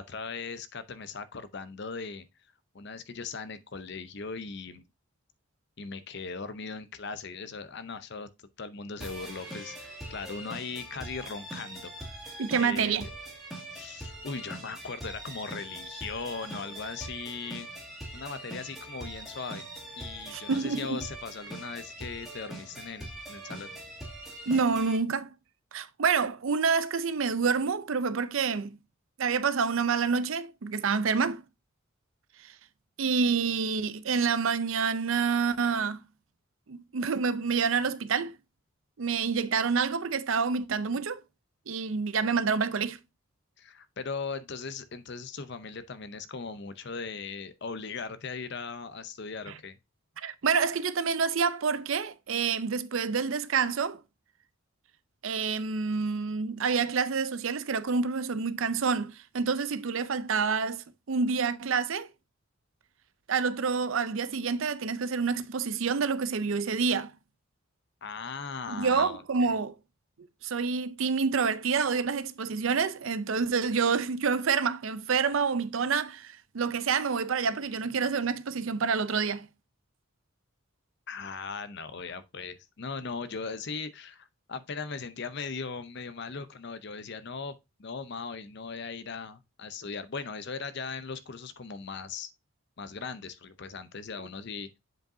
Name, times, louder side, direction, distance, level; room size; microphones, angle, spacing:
voice 1, 0.0-2.3 2.7-4.8 5.8-12.2 12.6-13.1 13.7-17.7 18.1-19.7 20.0-23.7 43.6-49.8 68.0-69.6 81.1-87.5 87.8-92.3 92.8-94.7, left 4 dB, 55° left, 0.6 m, -39 dB
sound 1, 9.0-25.0, right 1 dB, ahead, 2.2 m, -42 dB
voice 2, 12.4-13.1 20.3-21.0 24.5-25.3 25.7-28.8 29.2-31.4 32.4-32.5 33.0-36.0 36.7-38.3 39.0-41.2 41.7-43.0 50.2-54.0 55.2-62.1 63.3-67.1 68.7-69.7 70.4-79.5, right 5 dB, 70° right, 0.5 m, -28 dB
7.7 x 5.0 x 2.7 m
head